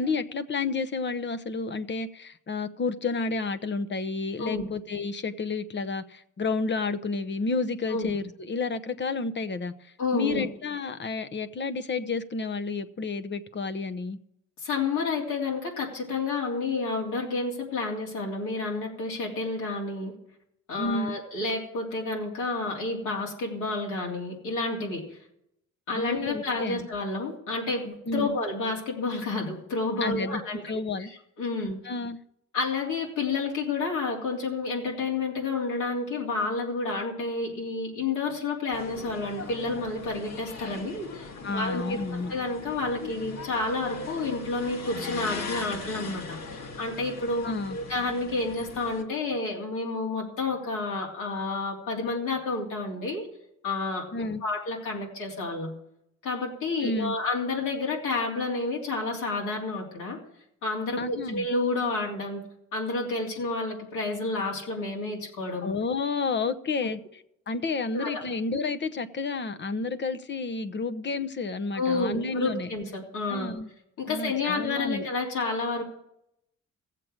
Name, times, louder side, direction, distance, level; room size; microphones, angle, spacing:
voice 1, 0.0-9.7 10.1-14.2 20.8-21.2 25.9-26.9 28.1-28.3 30.0-31.1 31.8-32.2 41.4-42.3 47.4-47.8 54.1-54.4 56.8-57.1 61.0-61.5 65.6-67.0 67.5-72.7 73.3-73.7 74.1-75.1, left 4 dB, 40° left, 0.9 m, -30 dB
voice 2, 10.0-10.4 14.6-20.1 20.7-25.2 25.9-30.6 31.0-31.8 32.5-42.0 42.3-53.3 53.6-55.7 56.2-60.2 60.6-62.4 62.7-65.7 66.8-66.9 67.9-68.2 71.7-73.5 74.0-75.8, left 3 dB, 85° left, 3.4 m, -30 dB
sound 1, 38.7-49.0, left 3 dB, 60° left, 1.8 m, -39 dB
15.5 x 7.6 x 6.5 m
cardioid pair, 90°, 30 cm